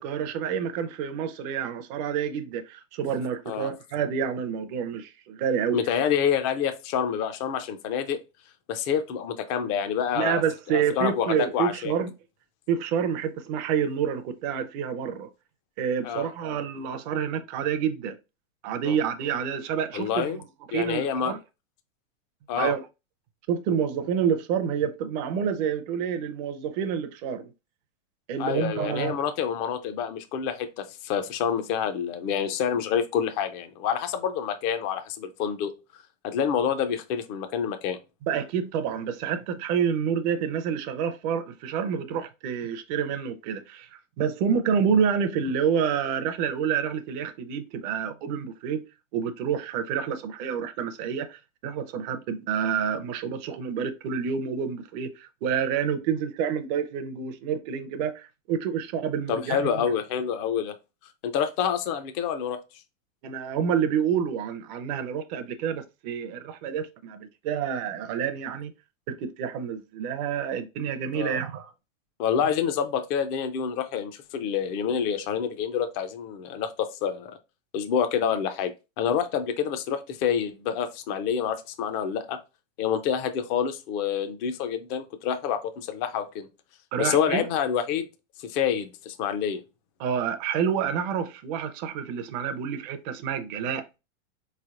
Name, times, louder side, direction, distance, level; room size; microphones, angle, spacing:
voice 1, 0.0-5.8 10.1-12.1 12.7-15.3 15.8-18.2 18.6-20.3 20.7-21.4 22.6-22.9 23.5-27.5 28.3-29.2 38.2-48.8 49.1-59.8 63.2-68.7 69.1-71.7 86.9-87.5 90.0-93.8, right 7 dB, 35° right, 0.5 m, -28 dB
voice 2, 5.7-8.2 8.7-10.4 10.7-11.9 16.0-16.3 18.8-19.0 19.9-20.4 20.7-21.3 22.5-22.7 28.4-35.7 36.2-38.0 59.3-60.8 61.2-62.6 71.1-71.4 72.2-77.4 77.7-78.7 79.0-82.4 82.8-86.5 87.0-88.1 88.4-89.6, left 8 dB, 30° left, 0.4 m, -27 dB
4.0 x 3.2 x 2.4 m
hypercardioid pair, 135°, 39 cm